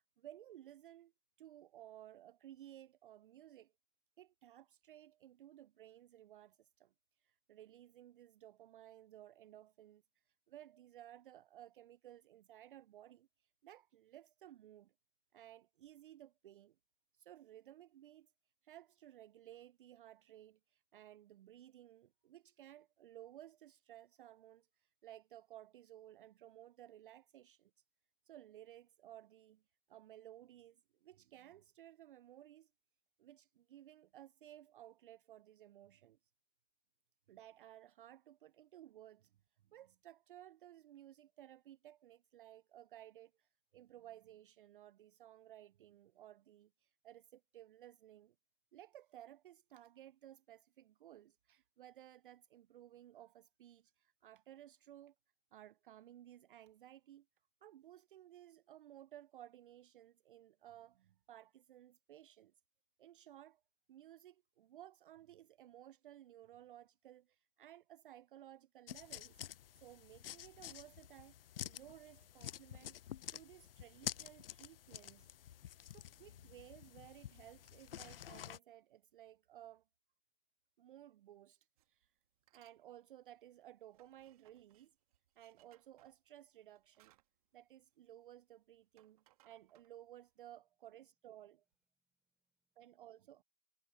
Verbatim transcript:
When you listen to or uh, create or music, it taps straight into the brain's reward system, releasing these dopamines or endorphins, where these are the uh, chemicals inside our body that lifts the mood and easy the pain. So rhythmic beats helps to regulate the heart rate and the breathing, which can lowers the stress hormones like the cortisol and promote the relaxations. So lyrics or the uh, melodies which can stir the memories, which giving a safe outlet for these emotions that are hard to put into words. When structured, those music therapy techniques like a guided improvisation or the songwriting or the receptive listening let the therapist target the specific goals, whether that's improving of a speech after a stroke or calming this anxiety or boosting these uh, motor coordinations in uh, Parkinson's patients. In short, music works on these emotional, neurological, and a psychological levels, so making it a versatile, low risk complement to these traditional treatments. So, quick ways where it helps is like, as I said, it's like a mood boost, and also that is a dopamine release, and also a stress reduction that is lowers the breathing and lowers the cortisol, and also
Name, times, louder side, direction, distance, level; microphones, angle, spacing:
voice 1, 0.2-1.1 1.4-3.7 4.2-6.9 7.2-10.0 10.5-14.9 15.3-16.8 17.2-18.3 18.6-27.7 28.3-29.6 29.9-32.7 33.2-36.2 37.3-39.3 39.6-48.3 48.7-55.1 55.5-57.3 57.6-62.5 63.0-63.6 63.9-69.4 69.8-71.3 71.6-73.0 73.3-75.3 75.8-79.9 80.8-82.1 82.5-85.0 85.4-87.2 87.5-91.6 92.8-93.4, right 12 dB, 60° right, 0.5 m, -57 dB
sound 1, 68.9-78.6, left 11 dB, 70° left, 0.7 m, -49 dB
sound 2, 81.8-82.0 82.3-82.8 83.1-88.4 88.7-90.3, right 17 dB, 40° right, 1.7 m, -72 dB
voice 2, 91.6-93.4, right 2 dB, 5° right, 5.8 m, -100 dB
hypercardioid pair, 160°, 29 cm